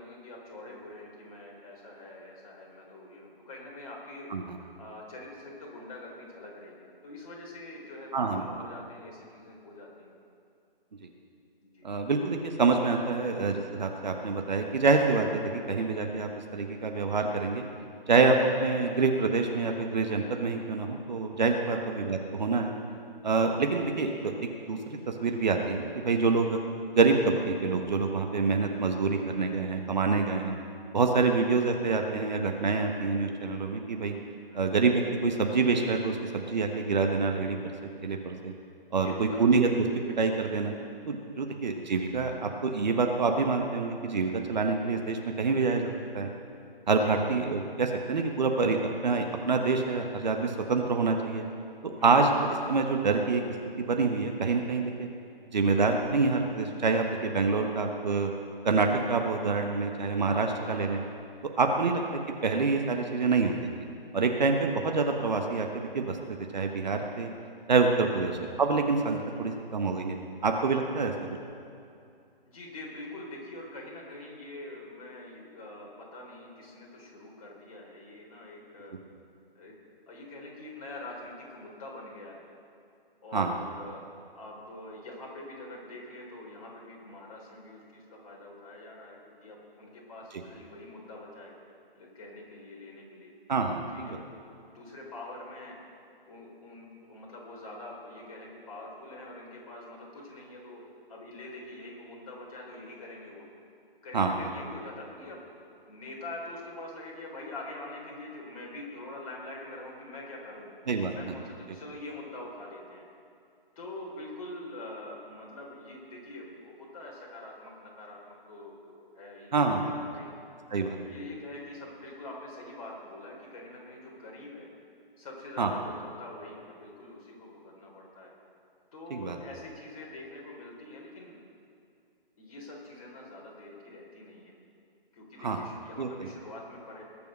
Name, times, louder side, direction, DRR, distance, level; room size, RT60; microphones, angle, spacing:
voice 1, 0.0-4.3 4.6-10.1 11.6-11.9 21.6-21.9 34.5-34.7 38.9-39.5 41.4-41.7 47.0-47.2 51.9-52.1 60.5-61.0 61.7-61.9 68.2-68.3 72.4-79.0 79.5-79.8 80.1-82.4 83.2-84.1 84.3-91.5 92.0-93.3 93.9-95.8 96.3-100.8 101.1-103.4 104.0-105.4 105.9-110.7 111.1-113.1 113.8-120.3 121.0-124.7 125.2-128.3 128.9-131.4 132.4-134.5 135.1-137.0, left 2 dB, 35° left, -2 dB, 4.0 m, -45 dB
voice 2, 11.8-17.6 18.1-22.7 23.2-24.3 24.7-26.6 26.9-30.5 30.9-34.2 34.5-37.7 38.0-38.5 38.9-39.7 40.2-40.7 41.1-46.3 46.9-51.4 51.8-53.4 53.8-55.1 55.5-58.3 58.6-61.0 61.6-62.0 62.4-63.5 64.1-66.2 66.5-67.3 67.7-68.3 68.6-70.2 70.4-71.1 83.3-83.5 90.3-90.4 93.5-94.1 104.1-104.3 110.9-111.1 119.5-119.9 120.7-121.0 125.6-125.7 129.1-129.4 135.4-135.6 136.0-136.1, right 4 dB, 50° right, 3 dB, 1.4 m, -26 dB
20.5 x 7.0 x 6.5 m, 2.5 s
figure-of-eight pair, 145°, 29 cm